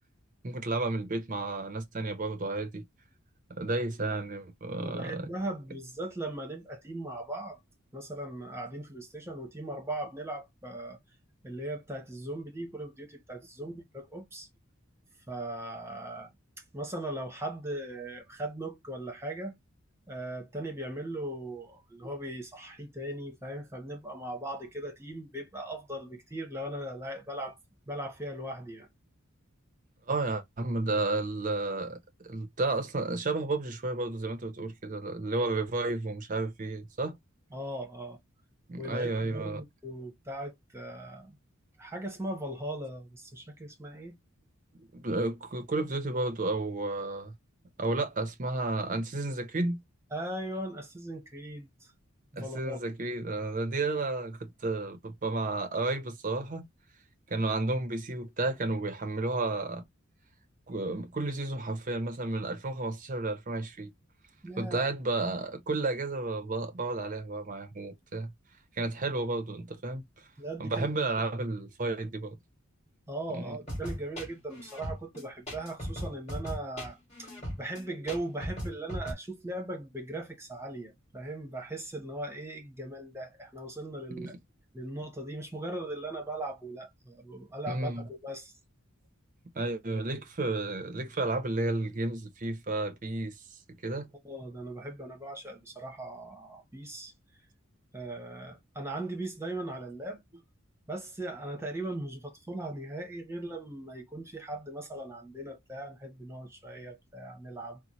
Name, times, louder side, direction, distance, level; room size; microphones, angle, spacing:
voice 1, 0.4-2.8 3.5-5.3 30.1-37.2 38.7-39.6 44.9-47.3 47.8-49.8 52.4-56.7 57.3-59.8 60.7-63.9 64.6-68.3 68.7-70.0 70.6-72.4 73.3-73.6 84.1-84.3 87.7-88.1 89.6-93.4 93.7-94.1, right 2 dB, 40° right, 0.6 m, -32 dB
voice 2, 4.8-7.6 7.9-11.0 11.4-14.5 15.3-16.3 16.7-19.5 20.1-27.6 27.9-28.9 37.5-38.2 38.8-41.4 41.8-44.2 50.1-51.7 52.3-52.8 64.4-64.8 70.4-70.9 73.1-77.3 77.6-84.3 84.7-88.5 94.2-97.1 97.9-100.2 100.9-107.8, right 1 dB, 10° right, 0.9 m, -39 dB
sound 1, 73.7-79.1, equal, 30° left, 2.1 m, -38 dB
4.1 x 2.1 x 3.0 m
head